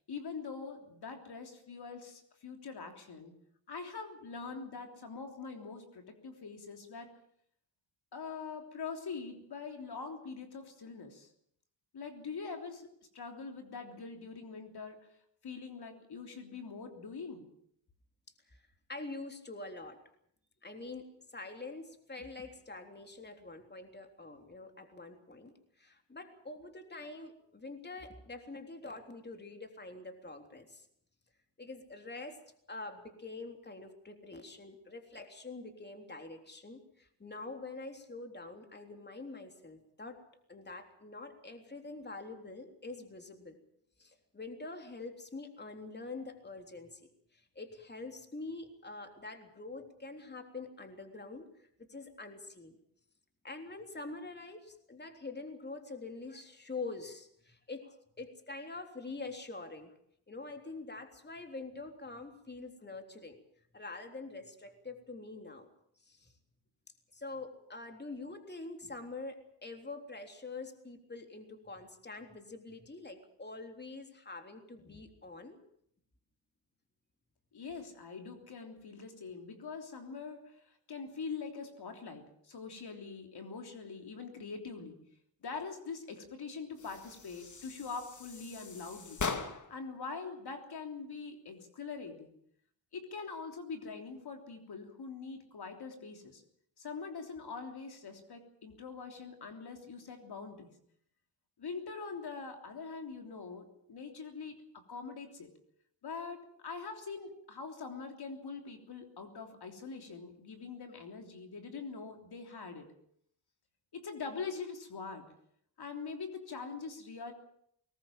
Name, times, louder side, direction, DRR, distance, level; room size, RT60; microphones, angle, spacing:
voice 1, 0.1-3.3 3.7-7.1 8.1-11.3 11.9-15.0 15.4-17.5 77.5-85.0 85.4-89.2 89.7-92.3 92.9-96.4 96.8-100.7 101.6-105.5 106.0-112.9 113.9-115.3 115.8-117.3, left 5 dB, 55° left, 4 dB, 3.4 m, -43 dB
voice 2, 18.5-20.0 20.6-21.1 21.3-30.9 31.6-32.4 32.7-40.2 40.5-43.6 44.0-52.8 53.4-60.0 60.3-63.4 63.7-65.7 66.0-66.3 67.1-75.6, left 3 dB, 20° left, 5 dB, 3.5 m, -45 dB
sound 1, 86.8-89.9, left 5 dB, 40° left, 2.3 m, -41 dB
21.5 x 19.5 x 7.5 m, 0.69 s
cardioid pair, 75°, 45 cm